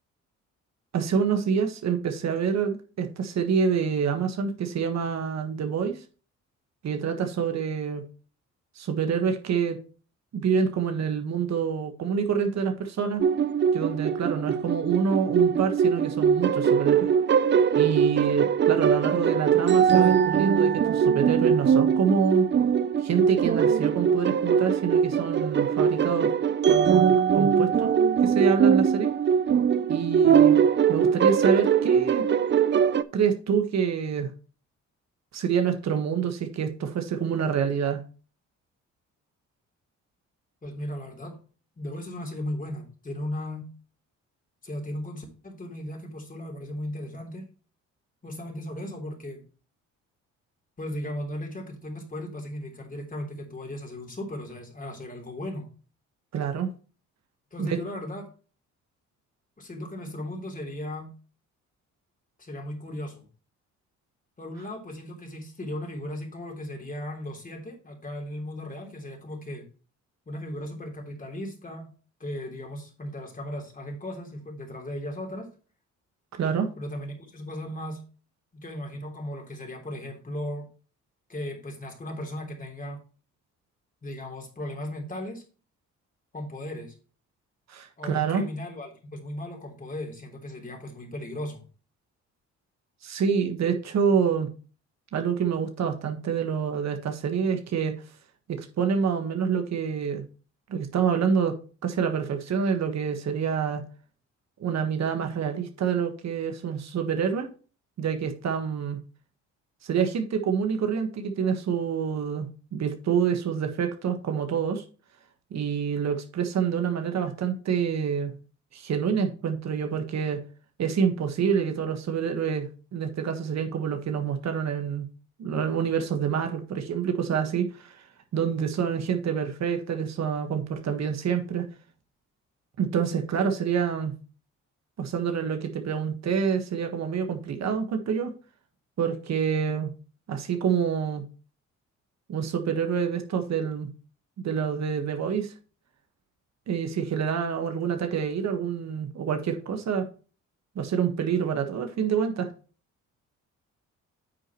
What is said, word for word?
Hace unos días empecé a ver esta serie de Amazon que se llama The Boys, que trata sobre superhéroes que viven como en el mundo común y corriente de las personas, que donde, claro, no es como uno, un par, sino que son muchos superhéroes. Y claro, a lo largo de la trama se va descubriendo de que estos superhéroes no son como gente que nació con poderes como tal, sino que son fabricados con compuestos que se habla en la serie. Y me gustaría saber qué crees tú que sería nuestro mundo si es que esto fuese como una realidad. Pues mira, la verdad, The Voice es una serie muy buena. Tiene una, o sea, tiene un concepto, una idea que postula, me parece muy interesante, justamente sobre eso, porque, pues digamos, no el hecho de que tú tengas poderes va a significar directamente que tú vayas a ser un súper, o sea, es a hacer algo bueno. Claro. Entonces, yo la De, verdad siento que nuestro mundo sería, sería muy curioso. Por un lado, pues siento que sí existiría una figura así como lo que serían los siete acá en el mundo real, que sería como que una figura supercapitalista, que digamos frente a las cámaras hacen cosas y pues, detrás de ellas otras, claro. pero también hay muchas cosas más que me imagino como lo que sería, por ejemplo, que pues nazca una persona que tenga, digamos, problemas mentales con poderes, o un Claro. criminal o alguien pues muy malo con poderes, siento que sería pues muy peligroso. Sí, de hecho, algo que me gusta bastante de, lo, de esta serie es que expone más o menos lo que, lo que estamos hablando casi a la perfección de lo que sería una mirada más realista de lo que es un superhéroe, ya que están, sería gente común y corriente que tiene sus virtudes y sus defectos como todos, y lo expresan de una manera bastante genuina, encuentro yo, porque es imposible que todos los superhéroes, en este caso, serían como los que nos mostraron en los universos de Marvel, por ejemplo, y cosas así, donde son gente perfecta, que se comportan bien siempre. Entonces, claro, sería, basándolo en lo que te pregunté, sería como medio complicado, encuentro yo, porque así como un superhéroe de estos del, de los de The Boys, eh, si es que le da algún ataque de ira algún, o cualquier cosa, va a ser un peligro para todo, al fin de cuentas.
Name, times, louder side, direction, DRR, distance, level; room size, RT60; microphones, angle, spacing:
voice 1, 0.9-6.0 6.8-8.0 8.8-9.8 10.3-13.2 13.7-17.1 17.7-22.5 23.0-26.3 26.7-27.9 28.2-29.1 29.9-30.6 30.9-32.3 33.1-34.3 35.3-38.0 56.3-56.7 57.6-57.8 76.3-76.7 87.7-88.4 93.0-94.5 95.1-97.9 98.5-100.2 100.7-101.6 101.8-103.8 104.6-107.5 108.0-109.0 109.8-114.8 115.5-118.3 118.7-120.4 120.8-125.1 125.4-128.0 128.3-131.6 132.8-134.1 135.0-138.3 139.0-139.9 140.3-141.2 142.3-143.9 144.4-145.5 146.7-150.1 150.7-152.5, right 7 dB, 60° right, 6 dB, 1.4 m, -27 dB
sound 1, 13.2-33.0, right 7 dB, 35° right, 0.6 m, -21 dB
voice 2, 40.6-41.4 41.8-43.7 44.6-47.5 48.2-49.4 50.8-55.7 57.5-58.3 59.6-61.1 62.4-63.2 64.4-69.6 70.3-71.9 72.2-75.5 76.8-78.0 78.5-80.7 81.3-83.0 84.0-85.4 86.3-86.9 88.0-91.6, left 1 dB, 25° left, 2 dB, 3.2 m, -36 dB
9.5 x 6.4 x 3.0 m, 0.36 s
cardioid pair, 90°, 30 cm